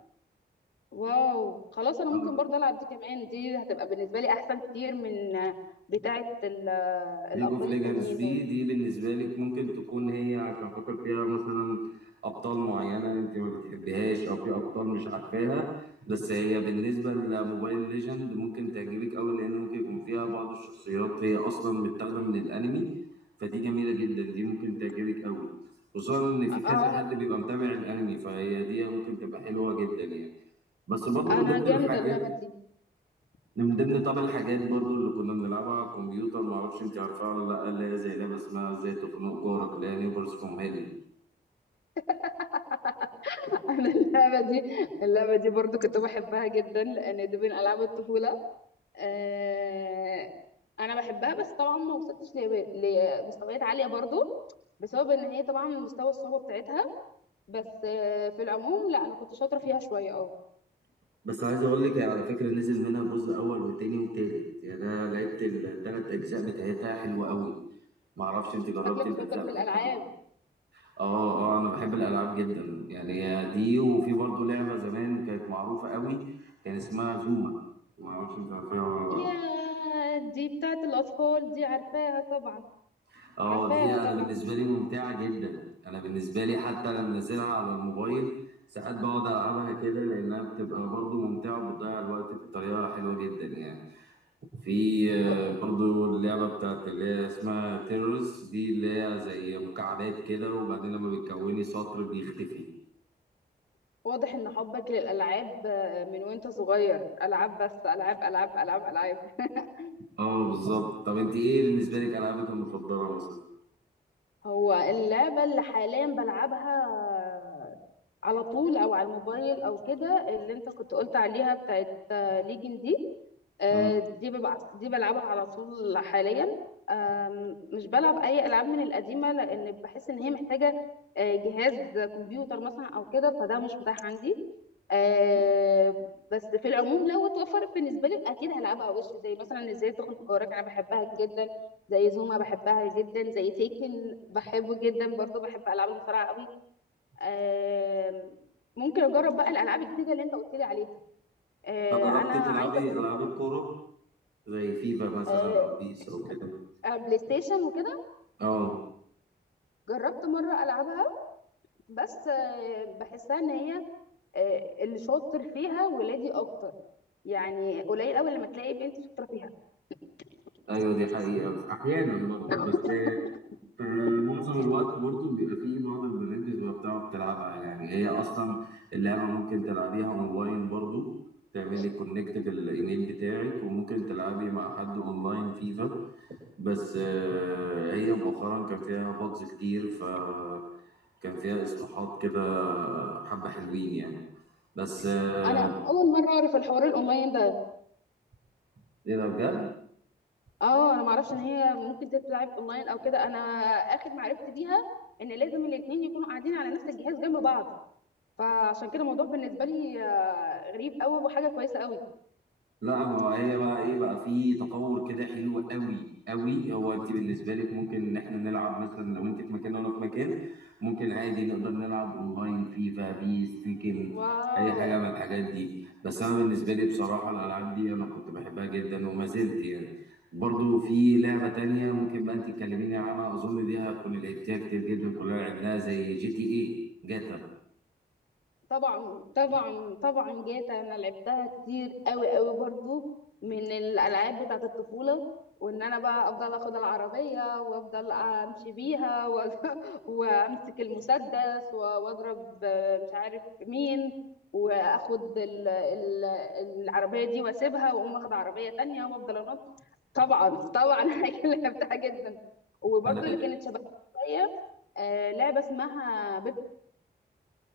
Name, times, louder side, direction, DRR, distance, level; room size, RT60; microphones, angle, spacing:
voice 1, 0.9-5.5 5.9-8.3 26.5-27.0 31.3-32.5 42.0-48.4 48.9-50.3 50.8-52.0 52.3-54.3 54.8-56.9 57.5-60.3 68.9-70.0 79.1-82.6 83.4-84.3 95.3-95.4 104.0-110.0 114.4-117.8 118.2-123.0 123.6-130.8 131.2-134.4 134.9-136.0 136.3-141.5 141.9-146.5 147.2-148.4 148.8-150.9 151.6-153.2 155.3-155.7 156.8-158.0 159.9-161.1 161.9-163.8 164.3-166.7 167.2-168.9 169.2-169.5 172.5-173.0 174.6-174.7 181.7-181.9 195.0-195.1 195.4-197.6 200.6-204.9 205.2-207.7 208.4-212.0 224.1-225.0 238.7-243.0 243.4-245.2 245.6-254.1 254.5-259.6 260.1-262.4 262.8-263.8 264.1-264.5 265.0-266.6, left 5 dB, 80° left, 4 dB, 3.9 m, -29 dB
voice 2, 7.3-22.9 23.4-25.5 25.9-30.3 30.9-32.2 33.6-40.9 61.2-67.5 68.2-69.5 69.8-69.9 70.7-77.6 78.0-79.2 83.1-88.3 88.7-94.1 94.6-102.6 110.2-113.4 123.7-123.9 151.9-153.7 154.5-156.5 158.4-158.8 170.7-173.2 173.8-181.1 181.5-186.3 186.6-190.6 191.2-194.2 194.8-195.7 199.0-199.7 212.8-224.1 224.6-236.7 237.0-237.4 263.1-263.3, right 2 dB, 75° right, 4 dB, 4.3 m, -30 dB
28.0 x 22.5 x 8.2 m, 0.64 s
wide cardioid pair, 100°, 18 cm